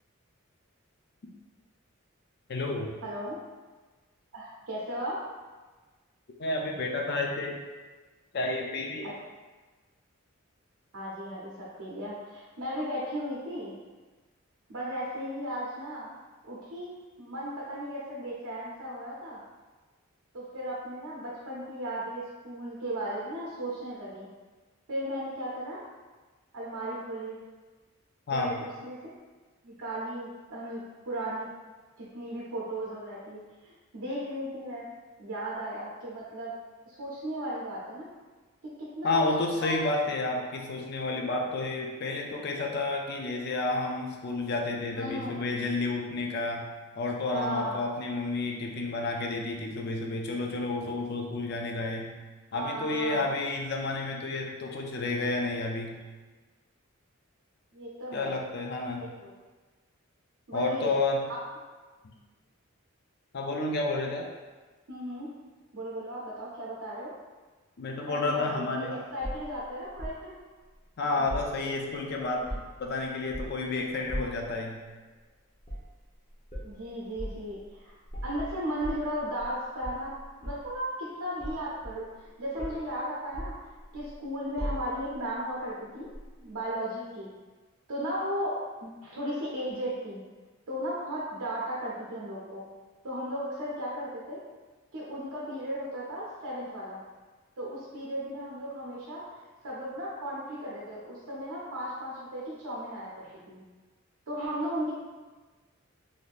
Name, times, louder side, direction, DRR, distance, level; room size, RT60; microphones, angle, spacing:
voice 1, 2.5-2.9 6.4-7.6 8.3-9.1 28.3-28.6 39.0-52.2 52.5-56.0 58.1-59.1 60.5-61.3 63.3-64.3 67.8-69.0 71.0-74.8, left 2 dB, 50° left, 1 dB, 0.4 m, -30 dB
voice 2, 3.0-3.4 4.3-5.2 9.0-9.1 10.9-13.7 14.7-16.1 16.4-19.4 20.3-24.3 24.9-25.8 26.5-27.4 28.3-29.1 29.6-31.5 32.0-34.9 35.2-36.5 36.9-38.1 38.6-39.9 40.4-40.5 44.9-45.3 47.3-47.8 52.5-53.3 57.7-58.3 59.0-59.4 60.5-61.0 61.3-61.4 64.9-65.3 65.7-67.1 68.1-70.3 71.1-71.3 76.6-77.9 78.2-86.1 86.4-87.3 87.9-90.2 90.7-92.7 93.0-94.4 94.9-97.0 97.6-99.4 99.6-103.6 104.3-104.9, equal, 70° right, -6 dB, 0.6 m, -36 dB
sound 1, 69.2-70.2 71.3-72.0 72.3-72.9 73.3-73.7 74.1-74.5 75.6-75.9 76.5-76.7 77.2-77.4 78.1-79.5 79.8-80.8 81.4-82.3 82.6-82.9 83.3-84.1 84.6-85.2 86.1-86.3, equal, 30° left, 0.7 m, -38 dB
3.4 x 2.6 x 2.4 m, 1.3 s
head